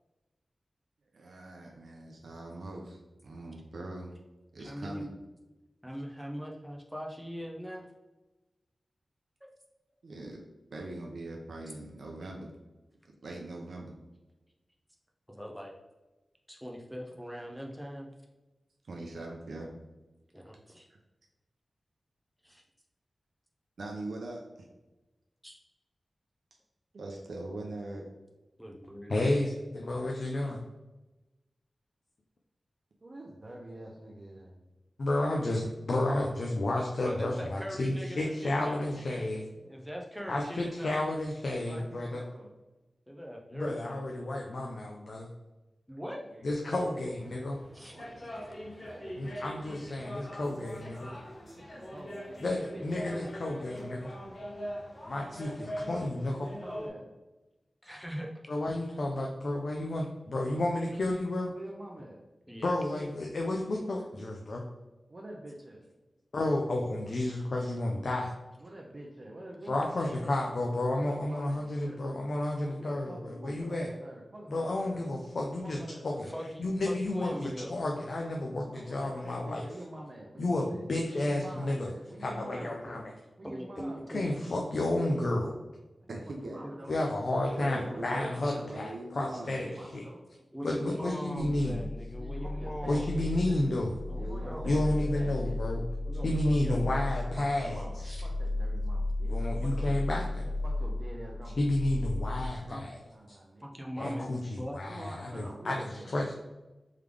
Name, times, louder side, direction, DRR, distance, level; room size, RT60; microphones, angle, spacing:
voice 1, 1.1-4.1 4.5-5.1 10.0-10.4 10.7-12.6 13.2-14.0 18.9-19.7 23.8-24.7 26.9-28.0 86.1-86.6 87.5-89.8 94.0-95.3, right 2 dB, 80° right, 0 dB, 0.6 m, -42 dB
voice 2, 4.6-5.1 5.8-7.8 15.3-15.7 16.5-18.1 20.3-20.9 22.4-22.6 25.4-25.6 28.6-29.1 37.0-38.8 39.4-41.0 43.1-44.0 45.9-46.2 47.7-48.0 49.0-50.0 55.3-55.4 57.8-58.5 62.5-62.7 76.3-77.7 81.5-81.7 82.6-82.7 83.4-84.4 86.4-86.6 87.8-88.3 90.5-93.1 94.1-94.7 96.1-97.1 98.0-98.3 102.4-102.9 103.6-104.9, equal, ahead, -1 dB, 0.5 m, -41 dB
voice 3, 29.1-30.6 35.0-39.4 40.3-42.2 43.5-45.3 46.4-47.6 49.2-51.1 52.4-54.1 55.1-56.4 58.5-61.5 62.6-64.6 66.3-68.3 69.7-73.9 74.5-75.8 76.0-76.3 76.6-79.6 80.4-81.9 82.2-83.0 84.1-85.5 86.9-90.0 90.6-91.8 92.9-93.9 94.6-95.8 96.2-97.8 99.3-100.3 101.6-103.0 104.0-106.3, left 1 dB, 60° left, 0 dB, 0.5 m, -31 dB
voice 4, 33.0-34.6 38.1-39.8 41.7-42.5 46.0-47.1 47.9-49.6 51.7-53.2 55.1-55.6 56.2-57.1 61.4-62.2 65.1-65.8 68.6-70.6 70.9-72.1 72.6-75.1 75.6-76.4 78.5-83.0 83.4-84.3 86.4-87.0 87.9-88.8 89.1-90.2 92.2-93.6 94.2-95.6 97.4-99.3 99.6-100.0 100.4-101.9 103.1-104.5 104.9-106.3, right 1 dB, 40° right, -3 dB, 0.6 m, -47 dB
sound 1, 47.2-56.9, equal, 45° left, 1.1 m, -42 dB
sound 2, 91.4-102.5, left 2 dB, 55° right, 1.1 m, -34 dB
3.7 x 3.3 x 3.4 m, 1.1 s
wide cardioid pair, 115°, 0 cm